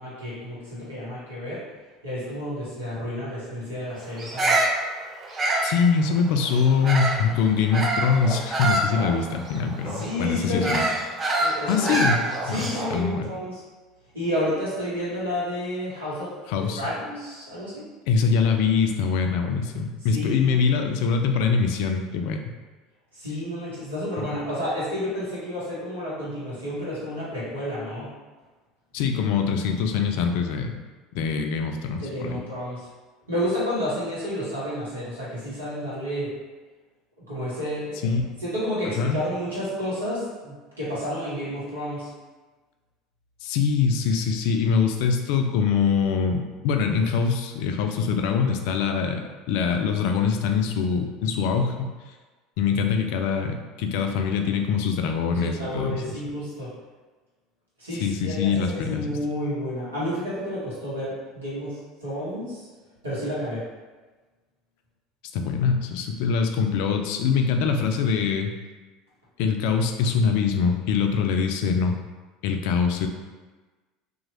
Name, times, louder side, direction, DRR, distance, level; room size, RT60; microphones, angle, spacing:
voice 1, 0.0-1.6 2.0-4.7 9.9-10.8 11.4-11.9 12.4-13.6 14.1-16.3 16.6-17.8 20.1-20.6 23.1-28.1 32.0-32.9 33.3-36.3 37.2-38.1 38.4-42.1 55.3-56.7 57.8-62.7 63.0-63.6, left 1 dB, 85° right, -9 dB, 1.2 m, -30 dB
Bird vocalization bird call bird song, 4.2-7.3 7.7-13.0, right 2 dB, 30° right, 0.5 m, -26 dB
voice 2, 5.6-10.8 11.7-12.2 12.5-13.3 16.5-16.8 18.1-22.4 28.9-30.8 31.1-32.4 38.0-38.2 39.0-39.2 43.4-51.9 52.6-56.0 58.0-59.0 65.3-68.5 69.4-72.0 72.4-73.1, left 5 dB, 60° left, 5 dB, 0.3 m, -23 dB
2.8 x 2.4 x 2.8 m, 1.3 s
figure-of-eight pair, 70°, 0 cm